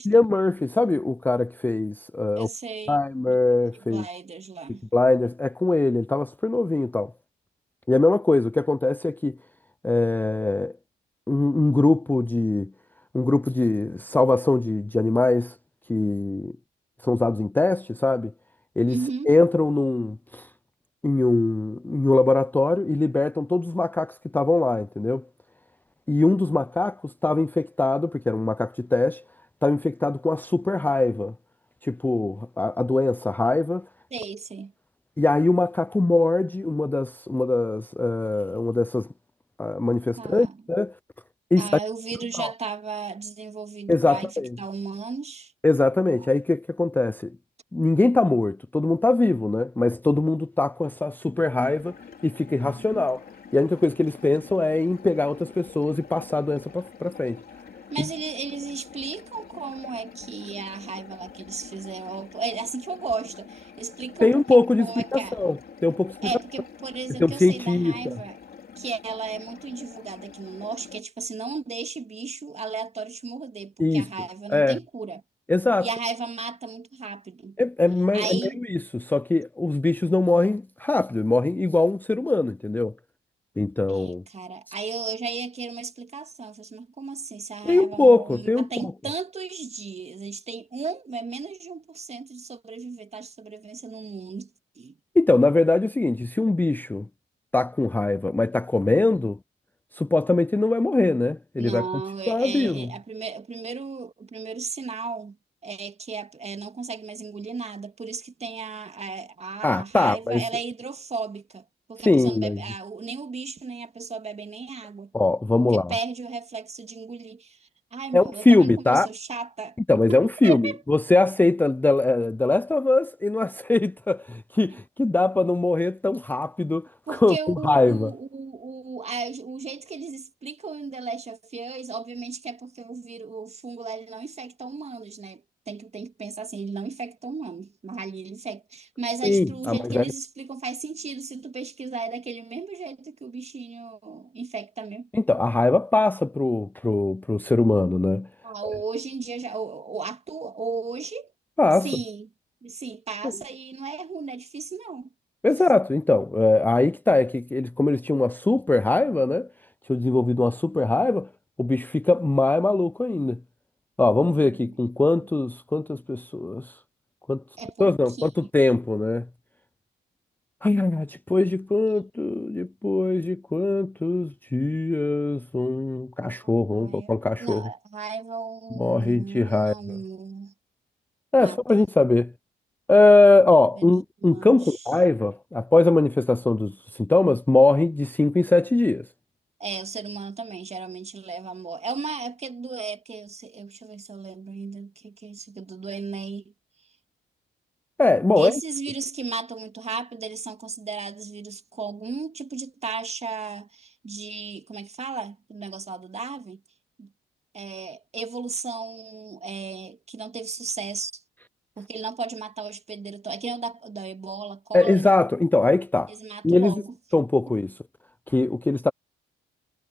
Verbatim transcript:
Cillian Murphy, sabe o cara que fez uh, Eu sei, Oppenheimer, Peaky fez Blinders lá. Peaky Blinders? É com ele, ele tava super novinho e tal. E a mesma coisa, o que acontece é que é, um, um grupo de um grupo de salvação de, de animais que são usados em teste, sabe? Eles Uhum. entram num, em um, em um laboratório e libertam todos os macacos que estavam lá, entendeu? E um dos macacos estava infectado, porque era um macaco de teste, estava infectado com a super raiva, tipo a, a doença raiva. Sei, sei. E aí o macaco morde uma das, uma das, eh, uma dessas ah, manifestantes, Ah, né? E sai. ah, o vírus já estava desenvolvido para infectar Exatamente. humanos. Exatamente. Aí o que, que acontece? Ninguém tá morto, todo mundo tá vivo, né? Mas todo mundo tá com essa super raiva e fica irracional. E a única coisa que eles pensam é em pegar outras pessoas e passar a doença pra, pra frente. Mas ele- eles explicam como é que a raiva lá que eles fizeram. É assim que eu gosto. Explicam Tem um porque pouco de como é que a. explicação. Tem um pouco de É, porque, explicação. por Tem um exemplo, eu sei da cientista. raiva que ela é muito divulgada aqui no norte, que é tipo assim, não deixe bicho aleatório te morder, porque a Isso. raiva não tem É, cura. E a exato. raiva mata muito rápido. É, é mai- é Aí, meio isso. Só que os bichos não morrem rápido, morrem igual um ser humano, entendeu? é, Então, cara, aí eu, eu já ia querer uma explicação. Eu falei assim, mas como assim? Se a tem um raiva pouco, mo- tem um mata em pouco. tantos dias, a gente tem um, é menos de um por cento de sobreviver, taxa de sobrevivência no mundo. Então, na verdade é o seguinte, se um bicho tá com raiva, mas tá comendo, supostamente ele não vai morrer, né? Ele vai Não, é, continuar é- é vivo. a prime- o primeiro, o primeiro sinal é que a- é, não consegue mais engolir nada. Por isso que tem a, a, a Ah, tá, raiva, mas ela é hidrofóbica. Porque a pessoa sim, não bebe, mas a- o- nem o bicho, nem a pessoa bebem nem água. ó, vamos Porque lá. perde o reflexo de engolir. Ai, É um meu, eu tá vendo filme, como eu tá? sou chata? Então, mas é um filme. Você aceita The, eh, The Last of Us e não aceita que, que dá pra não morrer tão rápido com, Porque o, com raiva. o, o, o, a- o jeito que eles explicam em The Last of Us, obviamente que é porque o, vírus, o fungo lá ele não infecta humanos, né? Tem que, tem que pensar assim, ele não infecta humanos, mas ali ele infecta. Mas aí, tipo, Sim, o ah, jeito mas que aí. eles explicam faz sentido. Se tu pesquisar, é daquele mesmo jeito que o bichinho infecta mesmo. Então, a raiva passa pro, pro, pro ser humano, né? Ah, hoje em dia, já, o, o, atu, hoje, Passa. sim, sim, passa e não é ruim, não é difícil, não. Exato, então, é, aí que tá, é que eles, como eles tinham uma super raiva, né? Tinham desenvolvido uma super raiva, o bicho fica mais maluco ainda. Ó, vamos ver aqui com quantos, quantas pessoas, quantas É pessoas não, quanto pouquinho. tempo, né? Ai, ai, ai, depois de quanto, depois de quantos dias um cachorro, vamos colocar um Raiva, cachorro, não, raiva, morre de um, raiva. não, É, só pra gente saber. É, ó, um, um cão com mas, raiva, após a manifestação dos sintomas, morre de cinco em sete dias. é, o ser humano também geralmente leva a morte. É uma, é porque, do, é porque eu sei- eu- deixa eu ver se eu lembro ainda o que, que é isso aqui do, do Enem. É, bom, é, Esses vírus que matam muito rápido, eles são considerados vírus com algum tipo de taxa de, como é que fala? O negócio lá do Darwin? É, evolução é, que não teve sucesso, porque ele não pode matar o hospedeiro. to- É que nem o da, da ebola, é, cólera, exato. Então, aí que tá. eles E matam eles logo. explicam um pouco isso. Que o que eles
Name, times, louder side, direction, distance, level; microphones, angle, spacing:
voice 1, 0.0-2.5 2.9-4.1 4.9-7.1 7.9-9.4 9.8-10.7 11.3-12.7 13.1-15.6 15.9-16.6 17.0-18.3 18.8-19.0 19.3-20.5 21.0-25.2 26.1-29.2 29.6-31.3 31.8-33.9 35.2-39.1 39.6-40.9 41.5-41.7 42.4-42.5 43.9-44.5 45.6-47.3 47.7-51.9 52.2-53.2 53.5-57.4 64.2-66.2 67.2-68.1 73.8-74.1 74.5-74.8 75.5-75.9 77.6-78.4 78.7-82.9 83.6-84.2 87.6-88.9 95.2-97.1 97.5-99.4 99.9-101.8 102.3-102.9 109.6-110.4 112.1-112.6 115.1-115.9 118.1-119.1 119.9-128.1 139.2-140.0 145.1-148.3 151.6-151.9 153.2-153.3 155.4-159.5 159.9-161.3 161.6-163.4 164.0-166.8 167.3-167.4 167.8-169.3 170.6-177.7 178.8-179.7 181.3-182.3 182.9-189.1 198.0-198.6 214.7-216.1 216.4-216.7 217.1-217.7 218.3-218.9, left 2 dB, 10° left, 0.4 m, -22 dB
voice 2, 2.4-3.0 3.2-3.4 3.9-4.9 18.9-19.3 34.1-34.7 40.2-40.5 41.6-45.5 52.6-53.1 57.9-65.4 66.2-68.4 68.8-75.2 75.8-77.6 78.1-78.6 83.9-94.5 94.8-95.0 101.6-105.4 105.6-115.1 115.6-119.8 120.1-120.8 124.7-124.8 127.1-145.1 148.4-151.3 151.8-152.3 152.6-155.1 155.6-155.7 164.3-164.9 165.2-165.3 167.6-168.3 172.0-172.1 176.7-177.1 177.4-180.5 181.4-181.8 183.8-183.9 184.2-184.8 189.6-196.4 198.4-206.6 207.0-207.1 207.5-211.2 211.8-215.2 216.1-216.9, right 4 dB, 35° right, 1.9 m, -35 dB
Stream entering pipe, 51.6-71.0, left 7 dB, 50° left, 3.2 m, -45 dB
cardioid pair, 90°, 20 cm